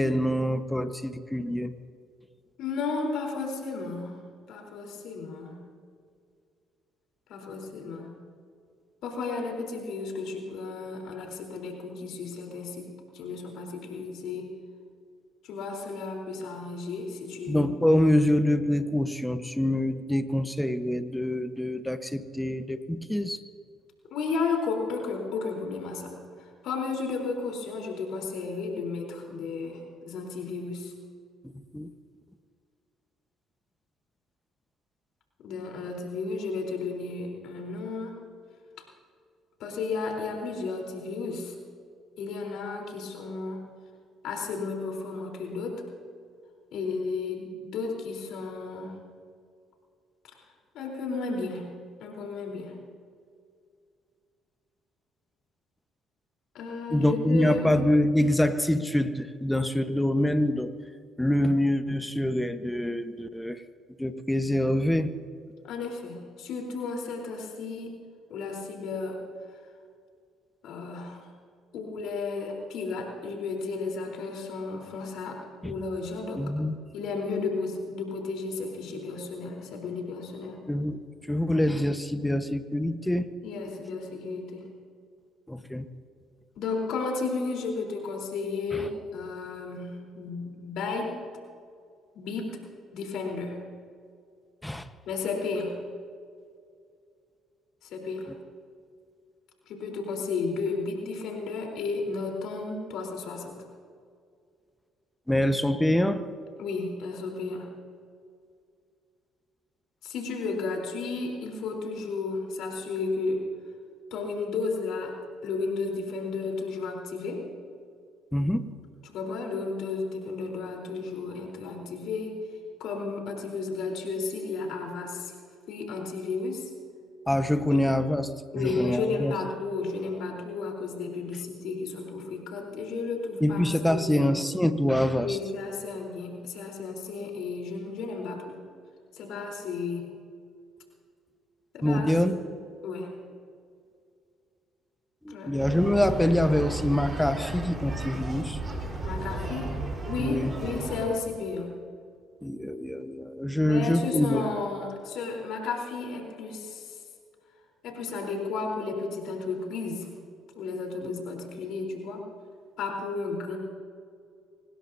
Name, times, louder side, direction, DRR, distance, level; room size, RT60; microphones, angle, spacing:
voice 1, 0.0-1.7 17.5-23.4 31.7-31.9 56.9-60.7 61.2-63.6 64.0-65.2 75.6-75.7 76.4-76.8 80.7-81.0 81.3-83.3 85.5-85.8 88.7-88.9 94.6-94.8 105.3-106.2 118.3-118.7 127.3-129.3 133.4-135.4 141.8-142.4 145.2-148.6 150.2-150.5 152.4-154.4, left 1 dB, 5° left, 9 dB, 1.2 m, -25 dB
voice 2, 2.6-4.2 4.5-5.6 7.3-8.1 9.0-14.5 15.4-17.7 24.1-30.9 35.4-38.2 39.6-41.5 42.2-43.6 44.2-45.8 46.7-48.9 50.7-51.7 52.0-52.8 56.5-57.8 65.6-68.0 68.3-69.2 70.6-71.3 71.7-75.4 75.6-76.5 76.9-80.6 83.4-84.7 86.6-91.2 92.1-92.6 92.9-93.6 95.1-95.7 97.8-98.3 99.7-103.6 106.6-107.7 110.0-113.4 114.1-115.2 115.4-117.4 119.0-122.4 122.8-125.4 125.7-126.7 127.7-127.8 128.5-134.3 135.2-138.6 139.1-140.1 141.7-142.5 142.8-143.2 145.3-145.6 149.0-149.7 150.0-151.7 153.6-157.0 157.8-160.1 160.5-162.3 162.8-163.6, left 4 dB, 70° left, 1 dB, 3.8 m, -33 dB
sound 1, 145.6-151.0, right 2 dB, 35° right, 4.3 m, -34 dB
25.5 x 19.0 x 2.8 m, 2.2 s
hypercardioid pair, 55°, 0 cm